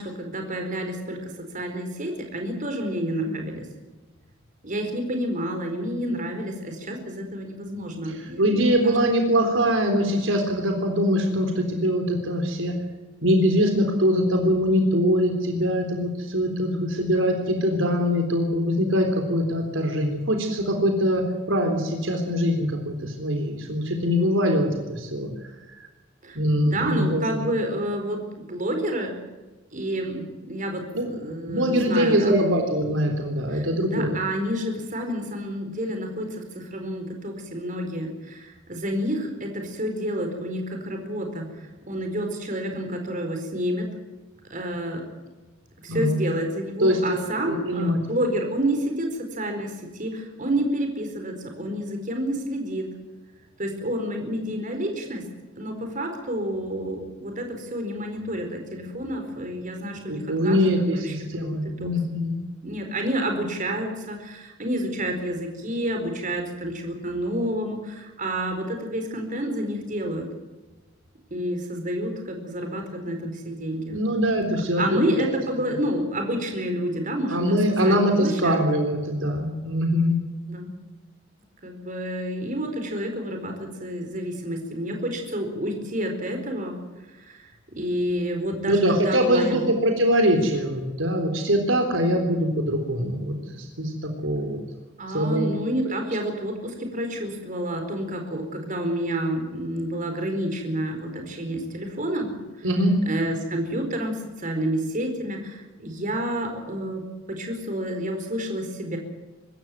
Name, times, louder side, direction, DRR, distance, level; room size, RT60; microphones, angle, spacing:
voice 1, 0.0-3.7 4.6-9.0 26.2-29.2 29.7-32.5 33.5-43.9 44.5-45.0 45.8-52.9 53.6-55.2 55.6-61.9 62.6-70.2 71.3-74.0 74.8-77.4 77.8-78.6 80.5-80.7 81.6-86.8 87.2-89.7 95.0-102.3 102.6-102.7 103.1-109.0, right 1 dB, 45° right, 4 dB, 4.5 m, -29 dB
voice 2, 8.4-12.7 13.2-25.3 26.4-27.5 30.9-31.1 31.5-34.2 45.9-46.2 46.8-47.2 47.5-48.0 60.1-62.4 73.9-75.3 77.3-80.2 88.7-93.9 94.2-94.6 95.1-95.7 102.6-103.0, equal, 85° right, 3 dB, 3.7 m, -23 dB
25.0 x 14.0 x 9.4 m, 1.2 s
head